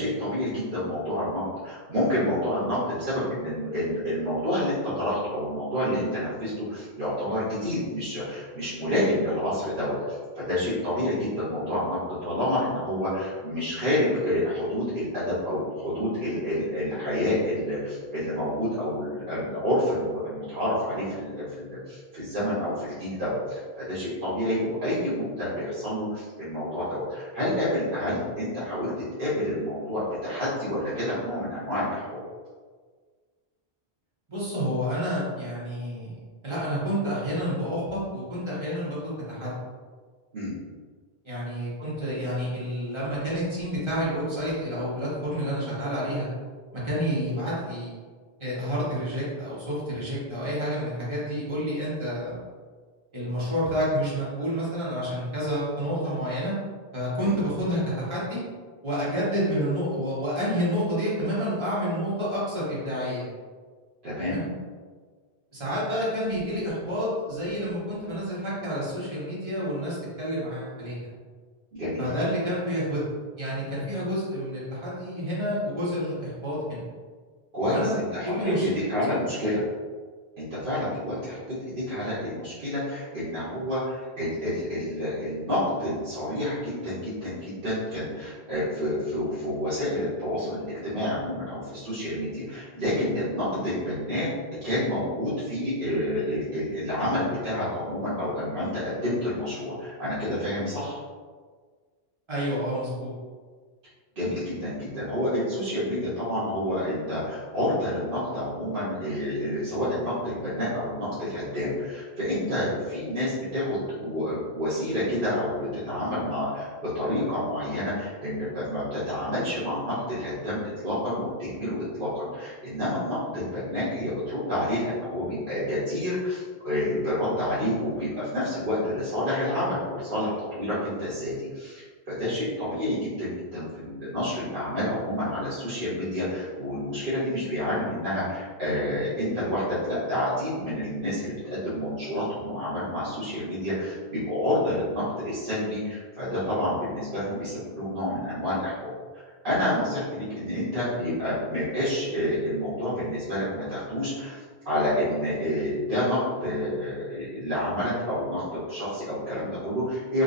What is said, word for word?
شيء طبيعي جدًا موضوع النقد، ممكن موضوع النقد بسبب إن الم ال الموضوع اللي أنت طرحته أو الموضوع اللي أنت نفّذته يعتبر جديد مش مش ملائم للعصر دوّة، فده شيء طبيعي جدًا موضوع النقد طالما إن هو مش خارج آآ حدود الأدب أو حدود ال ال الحياء ال اللي موجود أو ال العُرف الم المتعارف عليه في ال في ال في الزمن أو في الجيل دوّة، فده شيء طبيعي وأي مُبدع بيحصل له الموضوع دوّة. هل قابل هل أنت حاولت تقابل الموضوع بتحدّي والّا كده نوع من أنواع الإحباط؟ بُص، هو أنا يعني لأ، أنا كنت أحيانًا بأُحبَط وكنت أحيانًا باخده كتحدي. إمم، يعني كنت يعني ال لمّا كان الteam بتاع الwebsite ال أو الplatform اللي أنا شغّال عليها أمّا كان ي يبعت لي آآ hard reject أو soft reject أو أي حاجة من الحاجات دي، يقول لي أنت المشروع بتاعك مش مقبول مثلًا عشان كذا في نقطة معيّنة، فكنت باخدها كتحدي وأجدد من النق و وأنهي النقطة ديّة تمامًا وأعمل نقطة أكثر إبداعية. تمام، تمام؟ ساعات بقى كان بييجي لي إحباط زي لمّا كنت بانزّل حاجتي على السوشيال ميديا والناس تتكلّم عليها، جميل. فده اللي كان بيحبطني، يعني كان فيها جزء من التحدي هنا وجزء من الإحباط هنا، كويس، وأنا أنت كل حطّيت مشكلة إيديك على المشكلة. أنت فعلًا دلوقتي حطيت إيديك على المشكلة، إن هو ال ال ال النقد الصريح جدًا، جدًا، جدًا كان آآ في في في وسائل التواصل الاجتماعي عمومًا أو في السوشيال ميديا، لكن النقد البناء كان موجود في آآ ال ال العمل بتاعك عمومًا أو أمّا أنت قدّمت المشروع، أنا كده فاهم صح؟ أيوه آه مضبوط، جميل جدًا، جدًا. هو السوشيال ميديا طبعًا هو أنت عُرضة للنقد عمومًا آآ، سواء النقد البناء أو النقد الهدّام، فأنت في ناس بتاخد و وسيلة كده أو بتتعامل مع بطريقة معيّنة إن ما بتتعاملش مع النقد الهدّام إطلاقًا وبتهمله إطلاقًا، إنما النقد البناء هي بترُد عليه لأن هو بيبقى جدير آآ، بالرَد عليه وبيبقى في نفس الوقت لصالح العمل ولصالح تطويرك أنت الذاتي. فده شيء طبيعي جدًا، جدًا في ال نشر الأعمال عمومًا على السوشيال ميديا، والمشكلة دي مش بيعاني منها آآ أنت لوحدك، لأ ده عديد من الناس اللي بتقدّم منشوراتهم وأعمالهم على السوشيال ميديا بيبقوا عُرضة للنقد السلبي، فده طبعًا بالنسبة لهم بيسبب لهم نوع من أنواع الإحباط. أنا نصيحتي ليك إن أنت يبقى ما يبقاش آآ الموضوع بالنسبة لك ما تاخدوش على إن آآ ده نقد آآ لعملك أو نقد شخصي أو الكلام ده كله، هي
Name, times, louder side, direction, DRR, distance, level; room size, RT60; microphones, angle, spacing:
voice 1, 0.0-28.9 29.2-32.2 40.3-40.5 57.2-57.3 64.0-64.4 71.7-72.1 77.5-79.6 80.4-94.3 94.6-101.0 104.2-130.3 130.6-154.4 154.6-160.2, left 1 dB, 55° right, -12 dB, 1.1 m, -29 dB
voice 2, 34.3-36.1 36.4-39.5 41.2-46.3 46.7-48.0 48.4-52.3 53.1-56.5 56.9-58.4 58.8-63.3 64.3-64.5 65.5-71.0 72.0-73.0 73.4-76.8 77.6-78.0 78.2-79.2 102.3-103.1, equal, 30° right, -8 dB, 1.1 m, -29 dB
3.7 x 2.4 x 2.5 m, 1.5 s
omnidirectional pair, 1.0 m